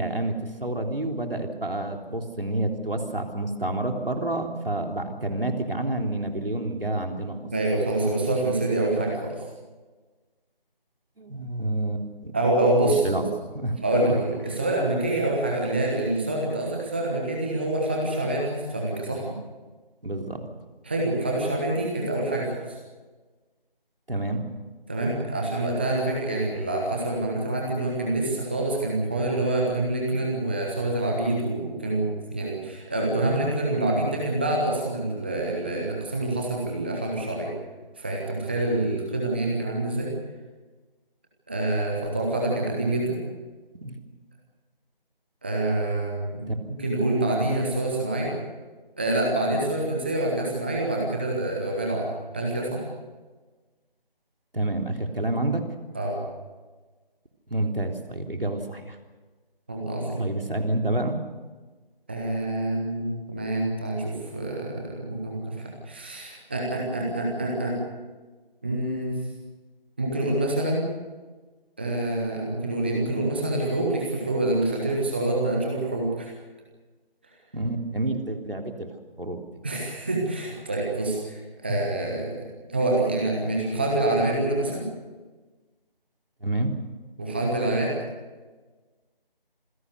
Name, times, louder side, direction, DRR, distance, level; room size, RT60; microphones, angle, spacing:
voice 1, 0.0-7.5 11.2-12.3 12.8-13.2 13.6-14.2 14.5-14.6 20.0-20.4 24.1-24.4 43.8-44.0 46.5-46.6 54.5-55.6 57.5-59.0 60.2-61.2 77.5-78.9 79.2-79.4 81.7-81.9 86.4-86.7, right 1 dB, 70° right, 3 dB, 3.6 m, -28 dB
voice 2, 7.4-9.4 12.3-13.2 13.8-19.4 20.8-22.8 24.9-37.5 38.0-40.1 41.5-43.2 45.4-46.5 46.8-48.4 49.0-52.1 52.3-52.8 55.9-56.2 59.7-60.2 62.1-67.8 68.6-69.2 70.0-70.9 71.8-76.3 79.6-84.9 87.2-87.9, right 2 dB, 10° right, -1 dB, 1.3 m, -26 dB
27.0 x 17.0 x 6.6 m, 1.3 s
figure-of-eight pair, 165°, 29 cm